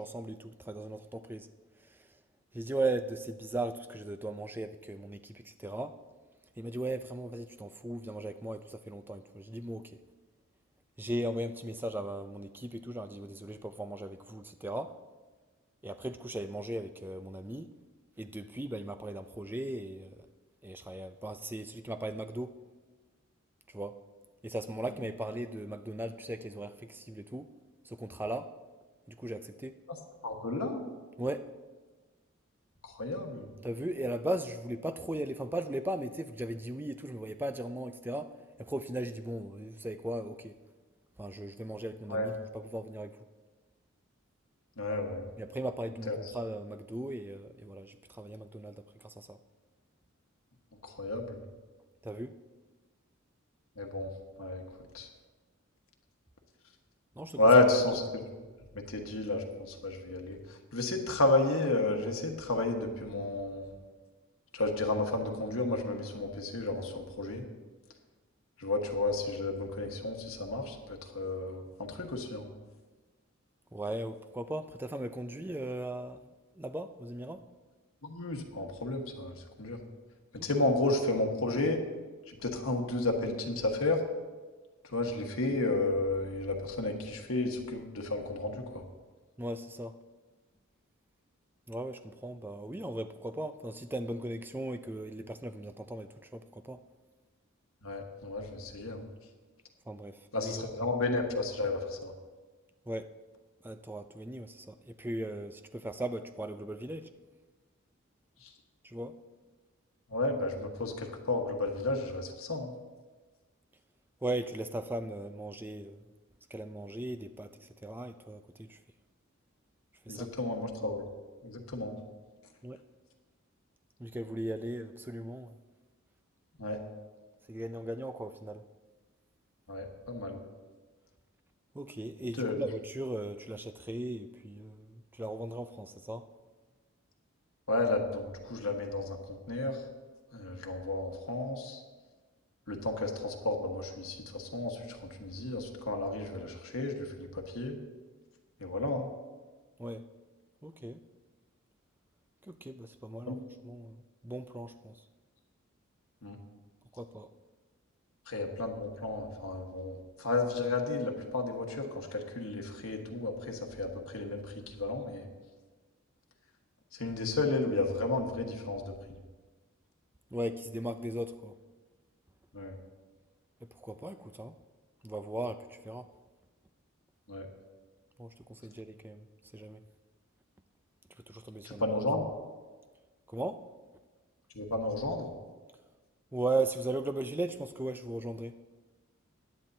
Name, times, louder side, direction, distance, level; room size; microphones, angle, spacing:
voice 1, 0.0-1.5 2.5-6.0 6.6-9.9 11.0-15.0 15.8-17.7 18.2-20.3 20.6-22.5 23.7-24.0 24.4-27.5 27.8-28.5 29.1-29.8 31.2-31.5 33.6-38.3 38.6-40.6 41.2-43.1 45.4-49.4 52.0-52.4 57.2-57.5 73.7-76.2 76.6-77.4 80.4-80.6 89.4-90.0 91.7-96.8 99.9-100.8 102.9-103.1 103.6-107.1 108.8-109.1 114.2-116.0 116.5-118.8 120.1-120.3 122.6-122.8 124.0-125.6 127.5-128.6 131.7-136.3 149.8-150.0 150.6-151.0 152.5-153.4 153.6-155.0 156.9-157.3 170.3-171.5 173.6-174.5 175.0-176.1 178.2-179.3 179.5-179.8 181.3-181.9 183.3-183.6 186.3-188.5, right 1 dB, 10° right, 0.4 m, -38 dB
voice 2, 30.2-30.8 32.8-33.5 42.1-42.3 44.8-45.2 46.1-46.2 50.8-51.4 53.8-54.1 54.4-54.6 54.9-55.1 57.4-58.2 58.9-60.4 60.7-63.7 64.5-67.4 68.6-72.5 78.0-79.8 80.3-81.8 82.3-84.0 84.9-88.8 97.8-99.0 100.3-102.1 110.1-112.7 120.1-121.0 121.4-121.9 126.6-126.8 129.7-130.4 132.4-132.6 137.7-139.2 139.5-139.8 140.3-141.8 142.7-147.8 148.6-149.1 153.3-153.4 156.2-156.4 158.3-164.4 164.7-165.2 167.0-168.9 172.5-172.7 177.3-177.5 181.6-182.4 184.5-185.3, left 2 dB, 85° left, 1.4 m, -32 dB
16.5 x 10.5 x 2.7 m
head